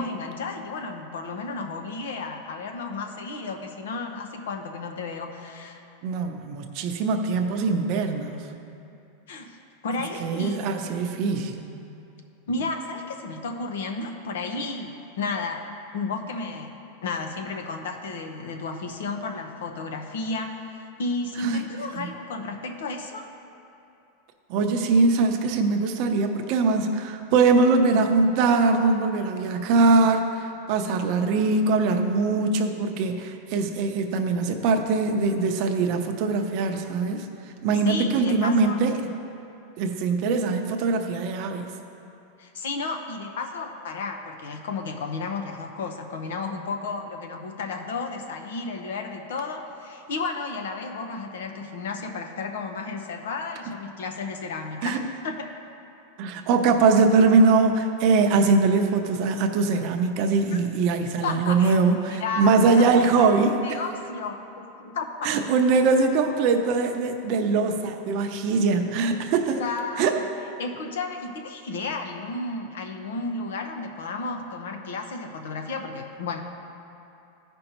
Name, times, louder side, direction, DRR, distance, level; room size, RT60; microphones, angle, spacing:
voice 1, 0.0-5.8 9.3-9.6 9.8-10.6 12.5-15.6 15.9-16.7 17.0-23.3 37.8-38.8 42.4-55.5 61.2-61.8 62.1-65.3 69.5-70.3 70.6-76.4, left 3 dB, 90° left, 5 dB, 0.9 m, -33 dB
voice 2, 6.0-8.5 10.2-11.7 21.4-21.6 22.0-22.1 24.5-37.3 37.6-39.0 39.8-41.7 54.8-55.0 56.2-63.8 65.2-69.6 70.0-70.1, right 4 dB, 40° right, 4 dB, 0.6 m, -22 dB
15.5 x 5.3 x 2.9 m, 2.7 s
supercardioid pair, 175°, 0 cm